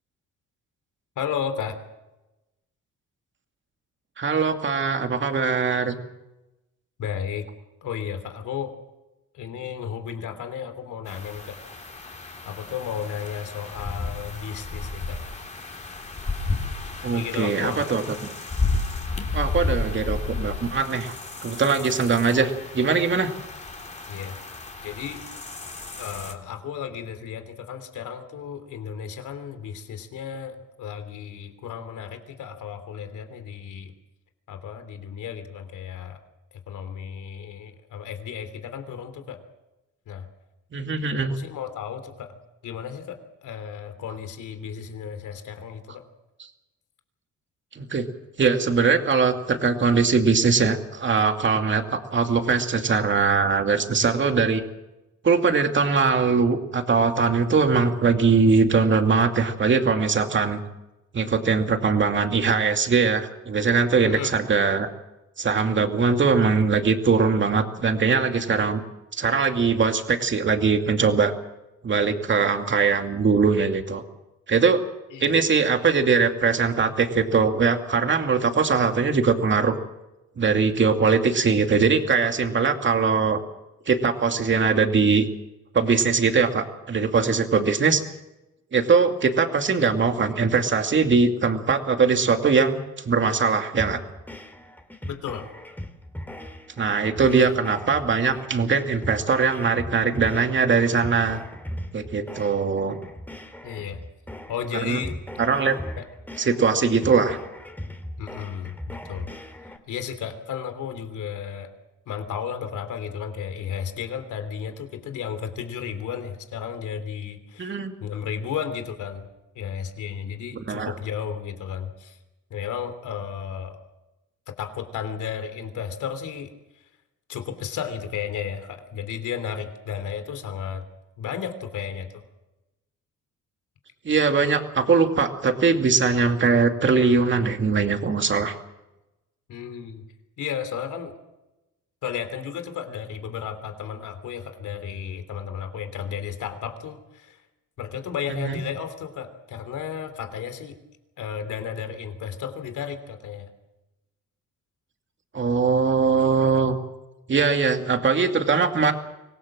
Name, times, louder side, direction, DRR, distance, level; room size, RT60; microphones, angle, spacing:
voice 1, 1.2-1.8 7.0-7.4 7.8-8.7 9.3-11.6 12.4-15.2 17.1-17.9 24.1-24.4 24.8-25.2 26.0-33.9 34.5-36.2 36.7-39.4 40.1-40.3 41.3-42.3 42.6-46.0 64.0-64.3 75.1-75.4 95.0-95.5 97.4-97.5 103.6-104.0 104.5-105.5 106.0-106.1 108.2-109.3 109.9-111.7 112.1-119.3 119.5-122.2 122.5-123.8 124.6-126.5 127.3-130.8 131.2-132.1 139.5-140.0 140.4-141.1 142.0-147.4 147.8-150.8 151.2-153.5, left 8 dB, 80° left, 8 dB, 3.3 m, -33 dB
voice 2, 4.2-6.0 17.0-18.1 19.3-21.1 21.4-23.3 40.7-41.3 47.8-48.1 48.4-54.6 55.2-60.6 61.1-64.9 65.4-68.8 69.1-71.3 71.8-74.0 74.5-74.8 75.2-79.8 80.4-83.4 83.9-85.3 85.7-88.0 88.7-94.0 96.8-101.4 101.9-103.0 104.8-105.0 105.4-105.7 106.4-107.4 117.6-117.9 120.5-120.9 134.0-138.5 148.3-148.6 155.3-156.8 157.3-158.9, right 5 dB, 40° right, 6 dB, 2.5 m, -21 dB
sound 1, 11.1-26.3, left 3 dB, 25° left, 3.5 m, -32 dB
sound 2, 93.8-109.8, left 1 dB, 5° left, 3.0 m, -38 dB
25.0 x 18.0 x 7.5 m, 0.97 s
cardioid pair, 90°, 30 cm